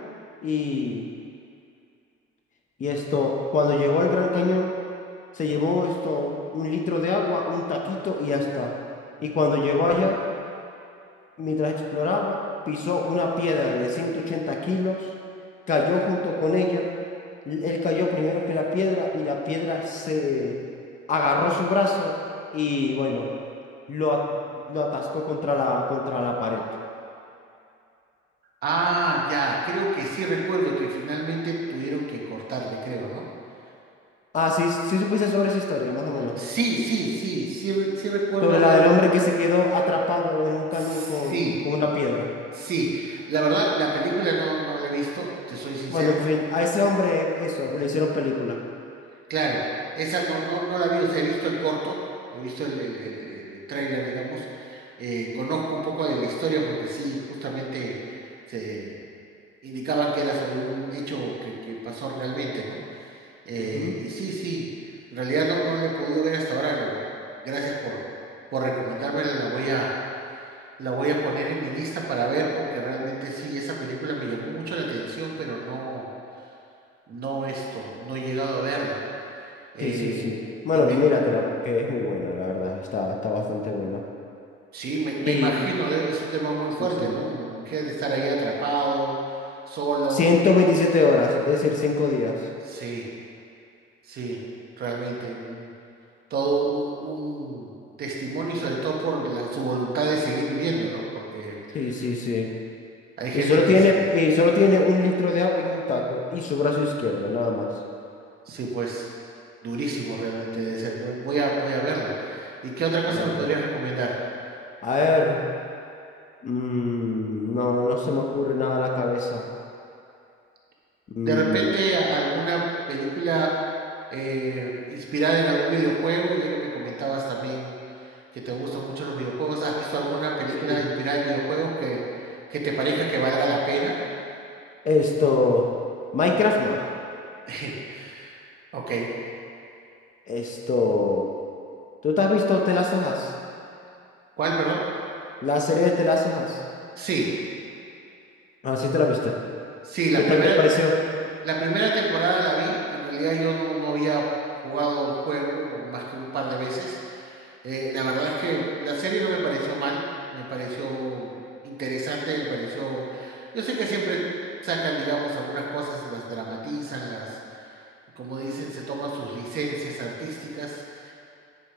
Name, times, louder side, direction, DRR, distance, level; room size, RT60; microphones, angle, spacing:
voice 1, 0.4-1.1 2.8-4.7 5.3-8.7 9.2-10.2 11.4-12.4 12.7-15.1 15.7-16.9 17.5-20.6 21.1-22.1 22.5-23.3 23.9-26.6 34.3-36.4 38.4-42.3 45.9-48.6 63.6-63.9 79.8-84.0 85.2-85.7 87.0-87.2 90.1-92.4 101.7-102.5 103.3-107.7 113.2-113.5 114.8-115.4 116.4-119.4 121.1-121.7 130.5-130.8 134.8-135.7 136.1-136.9 140.3-141.3 142.0-143.3 145.4-146.6 148.6-149.4 150.2-150.9, left 3 dB, 35° left, 1 dB, 0.9 m, -23 dB
voice 2, 28.6-33.2 36.4-38.9 40.7-41.6 42.5-46.2 49.3-49.6 50.0-52.0 52.3-58.2 58.5-59.0 59.6-63.2 63.4-64.7 65.1-67.0 67.4-68.0 68.5-69.9 70.5-76.1 77.1-79.0 79.7-80.3 80.7-81.0 84.7-90.3 92.7-93.1 94.1-94.4 94.8-95.7 96.3-97.7 98.0-102.0 103.2-104.0 108.5-109.1 109.6-114.2 121.2-122.6 122.9-123.5 124.1-127.7 128.0-134.0 137.5-138.4 138.7-139.1 144.4-144.8 147.0-147.3 149.8-150.6 151.4-154.2 154.6-160.0 160.3-161.3 161.6-164.2 164.6-167.8 168.2-171.1, right 3 dB, 50° right, -2 dB, 1.3 m, -27 dB
9.3 x 5.0 x 4.9 m, 2.6 s
cardioid pair, 145°, 21 cm